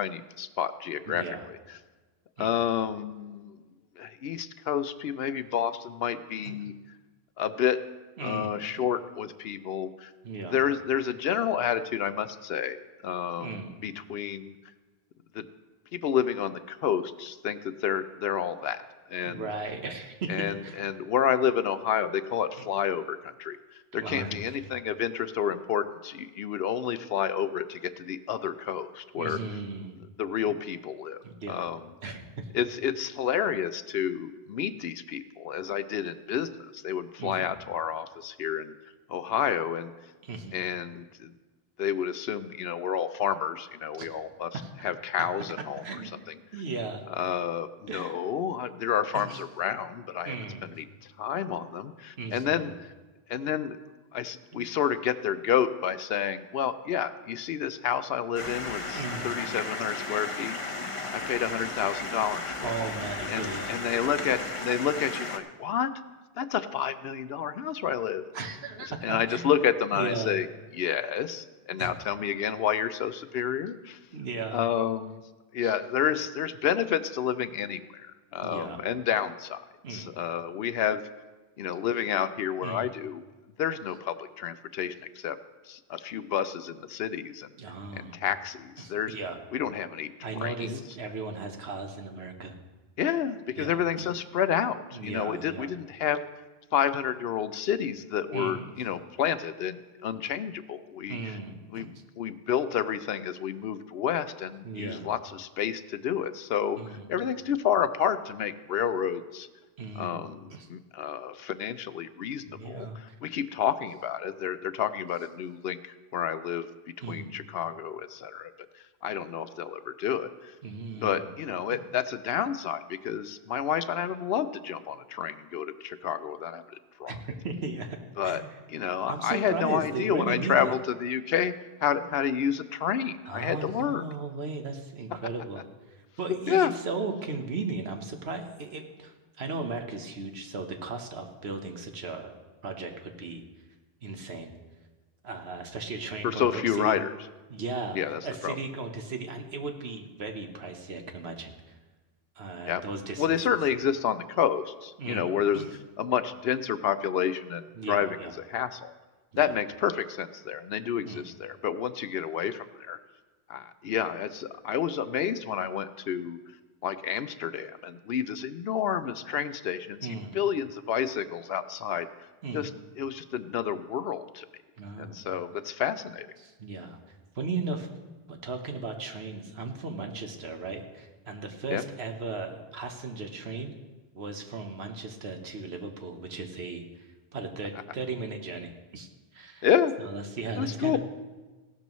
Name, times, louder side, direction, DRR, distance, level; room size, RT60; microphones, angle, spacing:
voice 1, 0.0-1.6 2.4-3.6 4.0-6.7 7.4-7.8 8.2-10.1 10.5-14.5 15.3-15.5 15.9-18.8 19.1-19.4 20.3-23.6 23.9-29.4 30.2-31.2 31.5-31.8 32.5-36.5 36.7-38.7 39.1-39.9 40.5-41.3 41.8-44.5 44.8-45.8 47.1-50.4 50.8-50.9 51.2-52.7 53.3-53.8 54.1-60.6 61.1-62.7 63.3-65.9 66.4-68.2 69.0-70.5 70.7-74.0 74.5-75.2 75.5-79.6 79.9-81.0 81.6-83.2 83.6-85.4 85.7-87.5 87.9-89.1 89.5-90.1 90.4-90.8 93.0-96.2 96.7-101.2 101.7-106.8 107.1-109.5 110.0-116.7 117.1-118.5 119.0-120.3 121.0-126.6 127.0-127.1 128.2-128.4 128.7-131.5 131.8-134.0 136.5-136.7 146.2-147.1 147.9-148.6 152.7-152.8 153.2-155.6 156.0-158.2 158.5-158.9 159.4-163.0 163.5-166.4 166.8-172.1 172.5-172.7 173.0-174.5 175.0-176.3 181.7-181.8 189.6-189.9 190.6-191.0, left 9 dB, 75° left, 13 dB, 0.8 m, -29 dB
voice 2, 1.1-1.5 2.4-2.6 6.4-6.6 8.2-8.5 8.8-8.9 10.2-10.6 13.4-13.7 19.2-20.8 22.6-22.7 23.9-24.4 29.2-30.0 31.2-31.7 32.0-32.5 37.2-37.5 40.2-40.6 44.0-44.2 44.6-44.9 45.8-47.0 47.9-48.2 49.1-49.4 50.2-50.7 52.2-52.7 58.9-59.3 62.6-63.7 68.3-69.5 69.9-70.4 71.8-71.9 74.1-74.6 75.6-75.8 78.4-78.8 79.8-80.1 82.6-82.9 87.6-88.2 88.8-89.4 90.2-92.6 93.6-94.2 94.9-95.7 98.3-98.6 101.1-101.9 104.6-105.1 106.8-107.0 109.8-110.2 110.5-110.7 112.5-113.0 117.0-117.3 120.6-121.3 121.7-121.8 127.1-127.2 127.4-128.0 128.2-128.5 129.1-130.7 131.9-132.0 133.3-135.6 136.2-142.3 142.6-143.4 144.0-144.5 145.2-147.0 147.5-148.0 148.2-151.7 152.4-153.6 155.0-155.7 157.7-158.3 159.3-159.6 161.0-161.3 170.0-170.4 172.4-172.8 174.8-175.2 176.4-177.0 177.3-177.9 178.3-183.7 184.1-187.1 187.3-189.7 190.0-191.0, right 3 dB, 75° right, 5 dB, 1.4 m, -36 dB
sound 1, 58.4-65.4, left 3 dB, 30° left, 0.9 m, -35 dB
16.0 x 12.0 x 3.1 m, 1.3 s
omnidirectional pair, 1.1 m